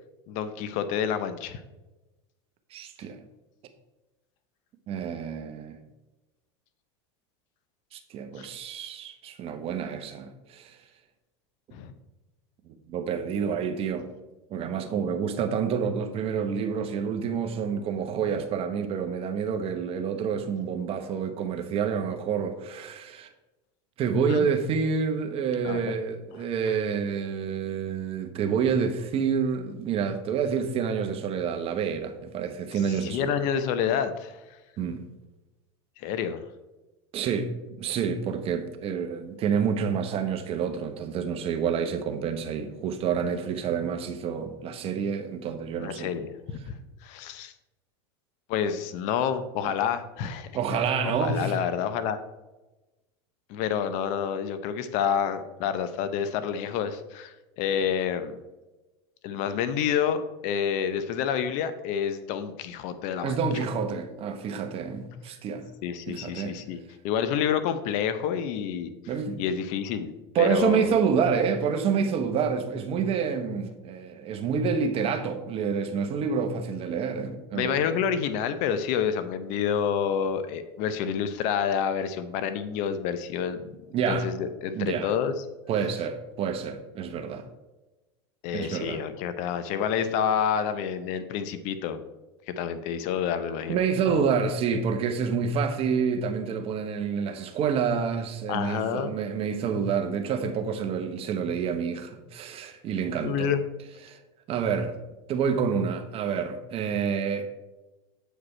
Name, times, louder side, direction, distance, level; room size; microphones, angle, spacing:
voice 1, 0.3-1.6 8.4-8.5 11.7-11.9 24.3-24.5 25.6-25.9 26.3-26.5 32.7-34.4 36.0-36.4 45.8-46.7 47.0-47.5 48.5-50.5 51.0-52.2 53.5-58.3 59.2-60.2 60.4-63.4 65.8-66.8 67.0-68.9 69.4-70.1 70.4-71.0 77.5-83.7 84.1-85.3 88.4-92.0 92.5-94.2 98.5-99.1 103.2-103.7, left 8 dB, 60° left, 0.8 m, -28 dB
voice 2, 2.7-3.2 4.9-5.8 7.9-10.8 12.9-14.1 14.5-23.3 24.0-33.3 34.8-35.0 37.1-46.1 50.5-51.6 63.2-65.7 66.1-66.6 69.1-69.4 70.3-77.8 83.9-84.3 84.7-85.1 85.7-87.4 88.5-89.0 93.7-103.5 104.0-104.2 104.5-104.9 105.3-107.6, right 6 dB, 40° right, 1.0 m, -28 dB
8.1 x 5.1 x 4.4 m
supercardioid pair, 110°, 15 cm